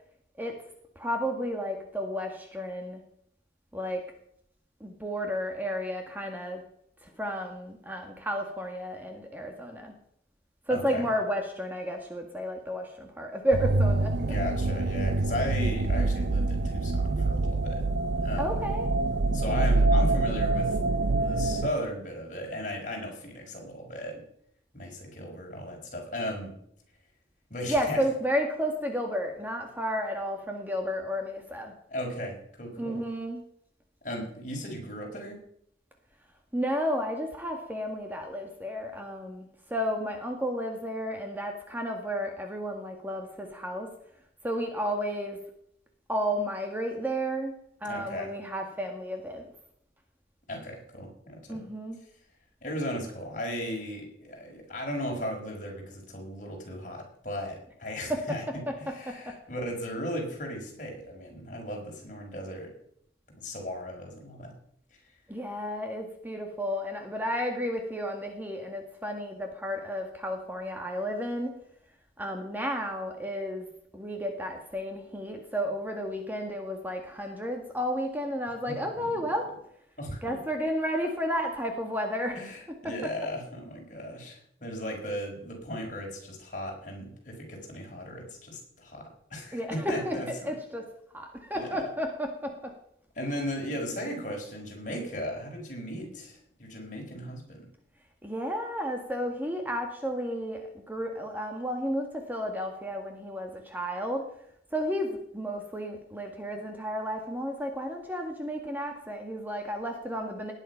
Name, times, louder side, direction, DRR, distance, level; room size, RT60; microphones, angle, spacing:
voice 1, 1.0-3.0 3.7-4.1 4.8-6.6 7.0-9.9 10.7-14.3 18.4-18.9 27.7-31.7 32.8-33.4 36.5-43.9 44.4-45.4 46.1-49.5 51.5-52.0 58.1-58.2 58.7-59.4 65.3-71.5 72.2-73.7 73.9-79.5 80.2-82.4 82.8-83.1 89.5-90.8 91.1-92.7 98.2-104.3 104.7-110.5, equal, 10° right, 3 dB, 1.7 m, -32 dB
voice 2, 10.7-11.1 14.2-17.9 18.2-18.5 19.3-20.8 21.2-24.2 24.7-26.5 27.5-28.0 31.9-33.0 34.0-35.4 47.9-48.3 50.5-51.6 52.6-58.4 58.9-62.7 63.4-64.5 78.7-79.3 80.0-80.4 82.3-90.6 91.5-91.9 93.2-97.7, equal, 45° left, 0 dB, 5.2 m, -36 dB
sound 1, 13.5-21.7, right 2 dB, 75° right, 0.7 m, -26 dB
19.5 x 10.0 x 5.7 m, 0.71 s
head